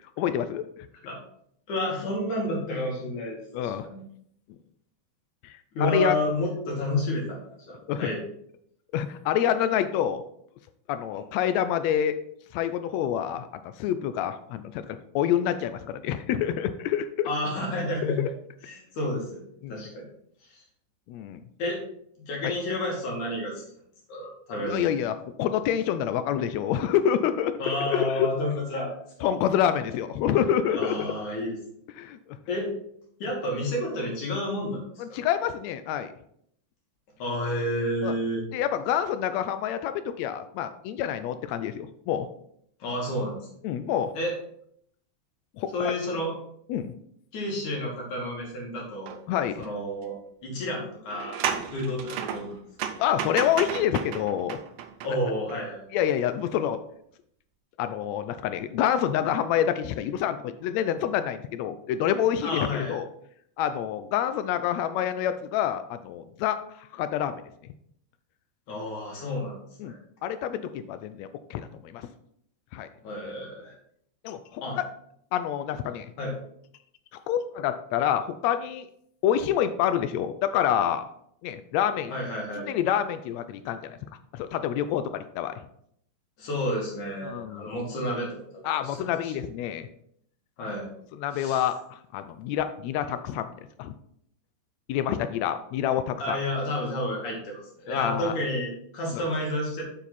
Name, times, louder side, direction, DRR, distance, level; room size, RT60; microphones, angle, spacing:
voice 1, 0.2-0.7 3.5-3.9 5.4-6.2 7.9-8.1 8.9-10.2 10.9-12.2 12.5-13.5 13.8-17.3 18.0-18.3 19.6-19.8 21.1-21.4 22.4-22.5 24.6-28.3 29.2-31.0 32.0-32.2 35.0-36.1 38.0-38.1 38.5-42.3 43.6-44.1 45.6-45.9 46.7-46.9 49.3-49.6 53.0-54.6 55.9-56.8 57.8-63.1 63.6-67.4 69.8-69.9 70.2-72.1 72.7-72.9 74.2-74.9 75.3-76.1 77.3-78.9 79.2-81.1 81.4-82.1 82.6-84.0 84.3-85.6 87.2-87.7 88.6-89.9 91.2-93.5 93.8-93.9 94.9-96.4 97.9-98.3 99.1-99.2, left 10 dB, 85° left, 11 dB, 1.5 m, -27 dB
voice 2, 1.7-4.0 5.7-8.2 17.3-18.2 18.6-19.4 19.7-20.0 20.5-20.6 21.6-21.8 22.3-23.6 24.1-24.8 27.6-29.3 30.7-31.6 32.5-32.7 33.2-34.8 35.1-35.2 37.2-38.4 42.8-43.3 44.2-44.3 45.7-46.3 47.3-49.2 49.6-50.1 50.4-52.5 55.0-55.8 62.4-63.0 68.7-69.5 69.8-70.0 73.0-73.7 74.6-74.8 76.2-76.3 82.1-82.7 86.4-89.0 89.2-89.3 90.6-90.9 91.3-91.7 96.2-99.8, left 1 dB, 65° left, -2 dB, 3.8 m, -30 dB
sound 1, 49.1-49.2 49.6-49.7 51.0-55.6 56.0-56.1, right 9 dB, 85° right, 1.4 m, -34 dB
7.1 x 7.0 x 4.1 m, 0.69 s
omnidirectional pair, 3.7 m